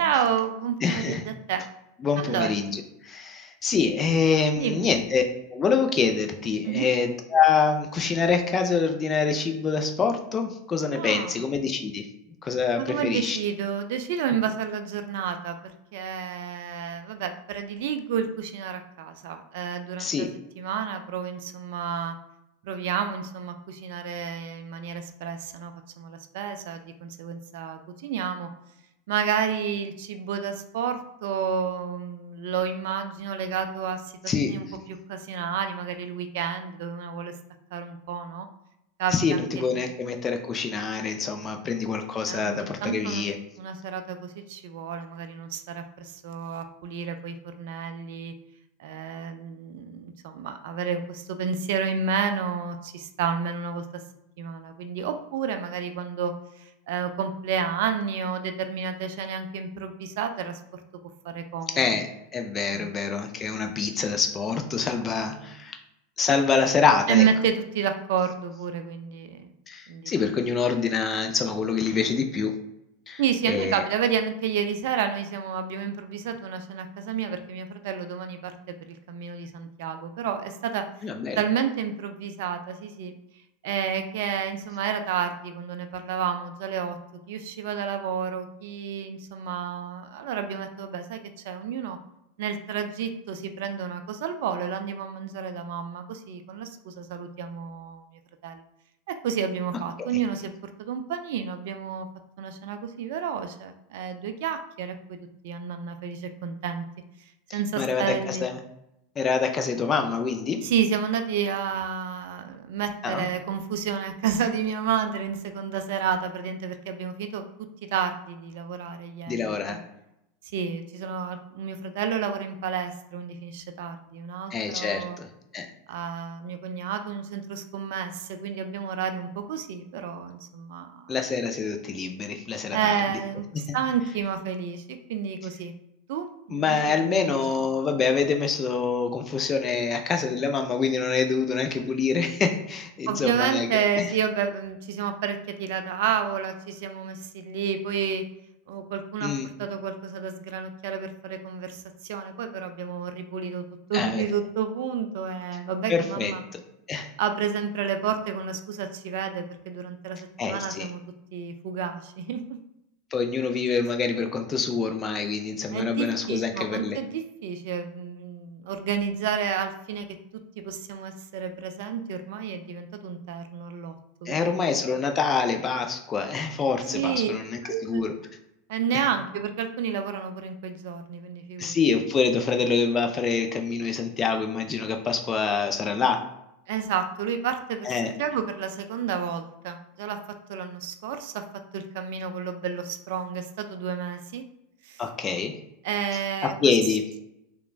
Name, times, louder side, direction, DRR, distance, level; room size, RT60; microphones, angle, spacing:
voice 1, 0.0-1.6 2.2-2.6 4.6-4.9 6.6-6.9 10.9-11.3 12.8-15.6 15.9-20.3 20.6-22.1 22.6-28.5 29.1-34.1 34.5-37.3 37.7-38.5 39.0-39.5 39.7-39.9 42.3-43.3 43.6-48.3 48.8-53.8 54.4-56.3 56.6-60.6 61.2-62.0 62.7-62.9 65.4-65.6 67.1-69.5 69.9-70.1 73.2-80.8 81.4-83.1 83.6-87.0 87.3-92.0 92.4-98.0 98.4-98.6 99.1-100.5 100.8-102.1 102.4-105.2 105.4-106.8 107.5-108.5 110.6-117.4 117.9-119.8 120.5-125.2 125.9-131.1 132.7-134.8 135.1-135.7 136.1-137.5 143.1-148.2 148.7-149.3 149.6-153.6 153.9-156.4 157.2-161.0 161.3-162.6 165.7-170.1 170.6-174.0 174.2-174.3 176.9-177.3 177.6-178.1 178.7-181.7 186.7-190.2 190.5-191.4 191.7-194.4 194.9-195.0 195.8-196.5, right 7 dB, 65° right, 8 dB, 0.3 m, -30 dB
voice 2, 0.8-1.2 2.0-5.2 5.5-12.1 12.4-13.4 20.0-20.3 34.3-34.8 39.1-43.4 61.7-62.1 62.3-65.8 66.2-67.2 69.7-72.5 73.1-73.2 73.5-73.8 81.0-81.4 107.5-108.5 109.2-110.6 113.0-113.3 119.3-119.8 124.5-125.3 125.5-125.7 131.1-133.2 133.7-133.8 136.5-144.1 149.2-149.5 153.9-154.2 155.9-156.6 156.9-157.1 160.4-160.9 163.1-167.0 174.3-178.1 178.9-179.1 181.6-186.2 187.8-188.1 195.0-195.5 196.6-197.0, left 5 dB, 30° left, 4 dB, 0.4 m, -26 dB
2.9 x 2.1 x 2.6 m, 0.83 s
hypercardioid pair, 90°, 0 cm